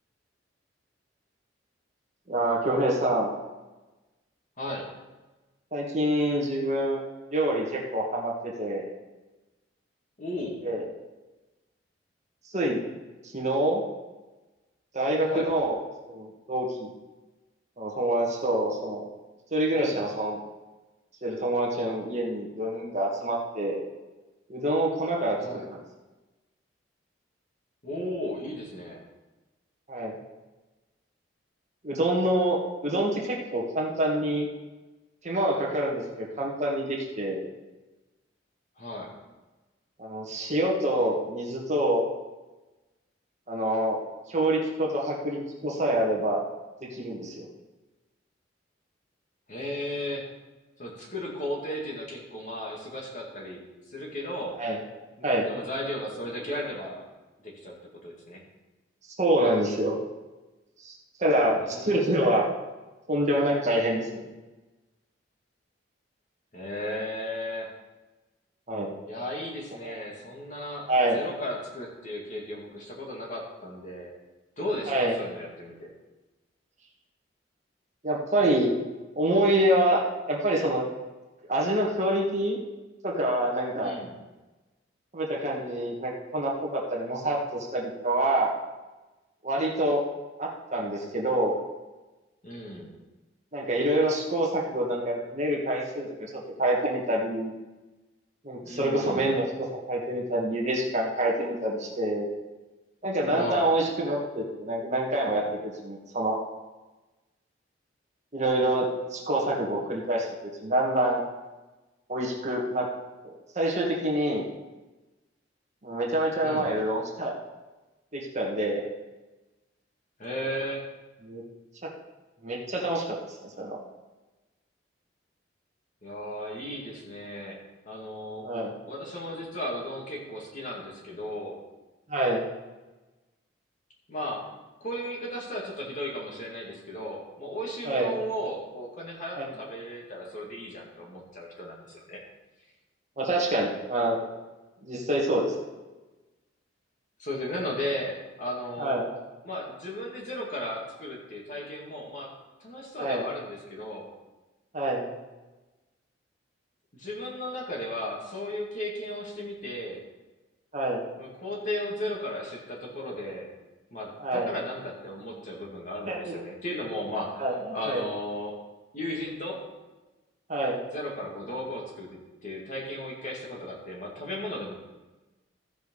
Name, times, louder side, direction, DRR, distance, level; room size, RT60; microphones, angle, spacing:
voice 1, 2.3-3.3 5.7-7.0 7.3-8.9 10.6-10.8 12.5-12.8 13.3-13.8 14.9-15.8 16.1-16.9 17.8-19.0 19.5-20.4 21.2-23.8 24.5-25.4 25.7-25.8 29.9-30.2 31.8-34.5 35.2-37.5 40.0-42.0 43.5-44.0 44.3-46.4 46.8-47.5 54.6-54.8 55.2-55.5 59.2-60.0 60.8-60.9 61.2-62.5 63.1-64.2 68.7-68.9 69.8-69.9 70.9-71.4 74.9-75.2 78.0-78.7 79.2-80.0 80.3-80.9 81.5-82.6 83.0-83.9 85.1-88.5 89.4-90.0 90.4-91.5 93.5-97.5 98.4-102.3 103.0-106.4 108.3-110.3 110.6-111.2 112.1-112.9 113.2-114.4 115.8-117.3 118.1-118.8 121.2-121.4 121.8-121.9 122.4-123.8 128.4-128.7 132.1-132.4 137.8-138.1 139.4-139.5 143.2-144.2 144.8-145.5 148.8-149.2 153.0-153.3 154.7-155.0 160.7-161.0 164.2-164.5 166.1-166.3 167.4-168.0 170.5-170.8, right 1 dB, 40° right, -2 dB, 1.8 m, -26 dB
voice 2, 4.6-4.9 10.2-10.6 15.2-15.5 19.7-20.0 25.4-25.7 27.8-29.0 38.8-39.1 49.5-50.3 50.8-54.6 55.2-57.0 57.4-57.8 58.0-58.4 61.5-62.1 66.5-67.7 69.1-74.1 74.6-75.9 83.8-84.1 92.4-92.9 98.6-99.3 103.3-103.7 116.4-116.7 120.2-120.9 126.0-127.6 127.9-128.5 128.9-131.6 134.1-134.5 134.8-142.2 147.2-149.0 149.4-152.3 152.6-154.1 156.9-160.0 161.2-163.5 163.9-167.4 167.7-168.6 168.9-169.6 170.9-174.8, left 1 dB, 45° left, -2 dB, 2.4 m, -35 dB
15.0 x 5.1 x 5.5 m, 1.1 s
head